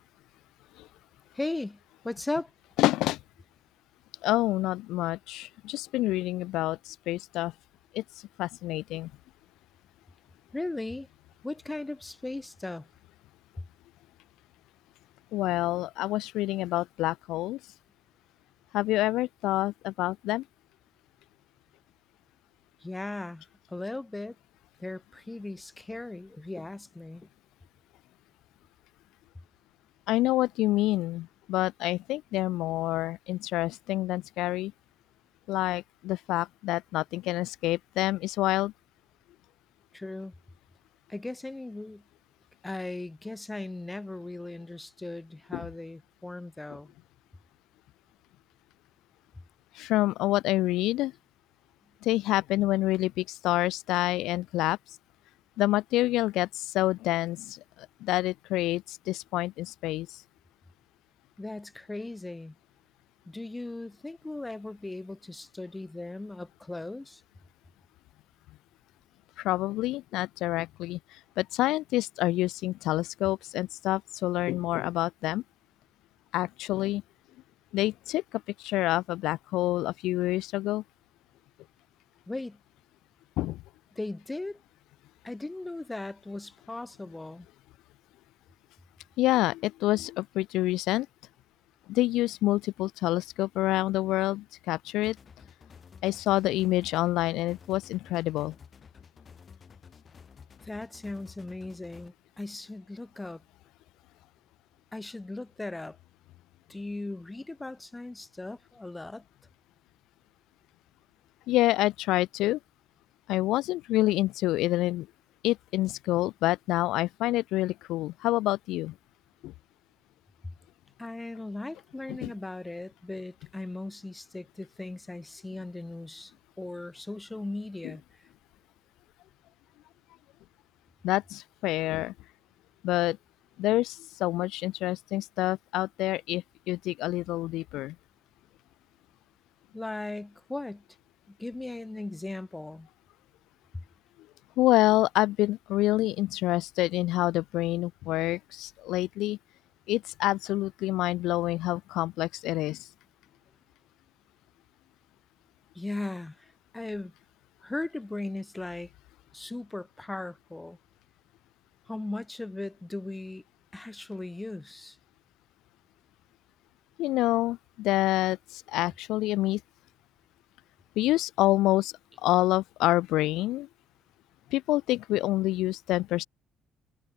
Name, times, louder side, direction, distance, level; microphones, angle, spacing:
voice 1, 1.3-1.8 2.0-2.5 10.5-11.1 11.4-12.9 22.8-24.4 24.8-27.3 39.9-40.3 41.1-42.0 42.6-46.9 61.4-62.5 63.3-67.2 82.3-82.6 84.0-84.6 85.2-87.5 100.6-103.4 104.9-106.0 106.7-109.2 121.0-126.3 126.6-128.0 139.7-140.8 141.3-142.9 155.7-157.1 157.6-158.9 159.3-160.8 161.9-163.4 163.7-165.0, left 2 dB, 15° left, 1.0 m, -38 dB
voice 2, 2.8-3.2 4.2-7.5 7.9-8.0 8.4-9.1 15.3-17.6 18.7-20.4 30.1-34.7 35.5-38.7 45.5-45.7 49.7-51.1 52.0-54.8 55.6-60.2 69.4-75.4 76.3-77.0 77.7-80.8 83.4-83.6 89.2-91.1 91.9-95.2 96.0-98.5 111.5-112.6 113.3-115.1 115.4-118.9 119.4-119.5 122.1-122.3 131.0-132.1 132.8-133.2 133.6-138.0 144.6-149.4 149.9-152.9 167.0-169.6 171.0-171.9 172.2-173.7 174.5-176.3, left 17 dB, 85° left, 0.4 m, -27 dB
sound 1, 95.0-102.1, left 6 dB, 40° left, 4.7 m, -52 dB
cardioid pair, 105°, 0 cm